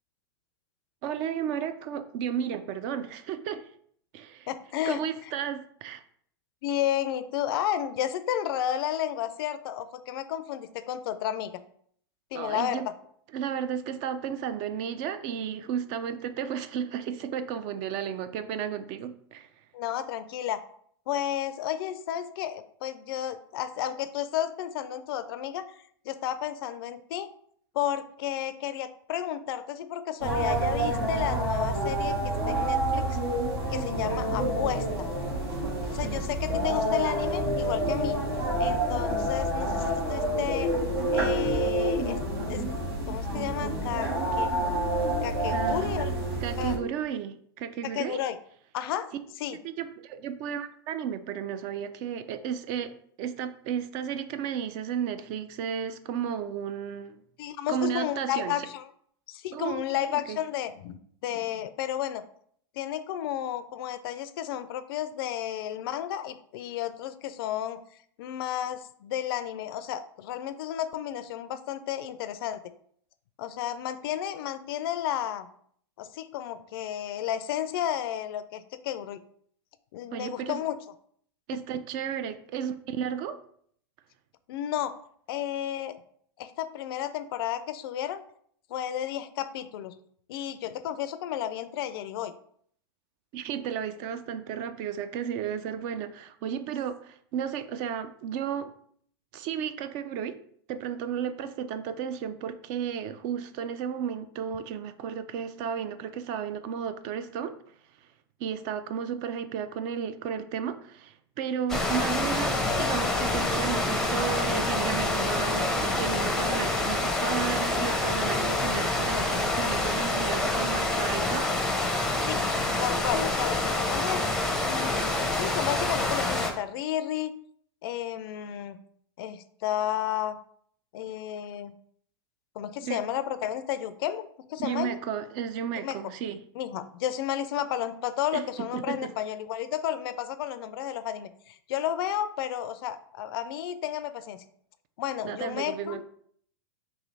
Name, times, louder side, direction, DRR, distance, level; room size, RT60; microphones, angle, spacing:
voice 1, 1.0-3.7 4.1-4.5 4.9-6.0 12.3-12.9 13.3-19.5 36.0-36.3 36.5-36.7 45.5-46.1 46.4-48.2 49.6-57.2 57.7-58.7 59.5-60.4 80.1-80.6 81.5-83.4 93.3-98.7 99.3-100.4 100.7-107.6 108.4-121.5 132.8-133.0 134.6-136.4 138.3-139.1 145.2-146.0, right 8 dB, 45° right, 11 dB, 0.4 m, -33 dB
voice 2, 4.5-5.3 6.6-11.5 12.3-12.9 19.7-20.7 21.1-25.7 26.0-27.3 27.7-33.2 33.7-35.1 35.9-38.2 38.6-40.7 41.1-42.2 42.5-42.6 43.1-44.5 45.2-46.1 46.5-46.8 47.8-48.4 48.7-49.1 49.4-49.6 57.4-58.8 59.3-62.2 62.7-67.8 68.2-72.6 73.4-75.5 76.0-79.2 79.9-80.8 81.5-81.6 84.5-85.0 85.3-86.0 86.4-88.2 88.7-89.9 90.3-92.3 122.3-122.4 122.8-124.2 124.6-127.3 127.8-128.8 129.2-130.4 130.9-131.7 132.6-135.0 135.8-136.0 136.6-144.4 145.0-146.0, left 11 dB, 65° left, 12 dB, 0.4 m, -32 dB
sound 1, 30.2-46.8, right 1 dB, 85° right, 1.5 m, -28 dB
sound 2, 111.7-126.5, left 2 dB, 5° left, 0.6 m, -27 dB
3.2 x 2.7 x 3.9 m, 0.63 s
hypercardioid pair, 115°, 13 cm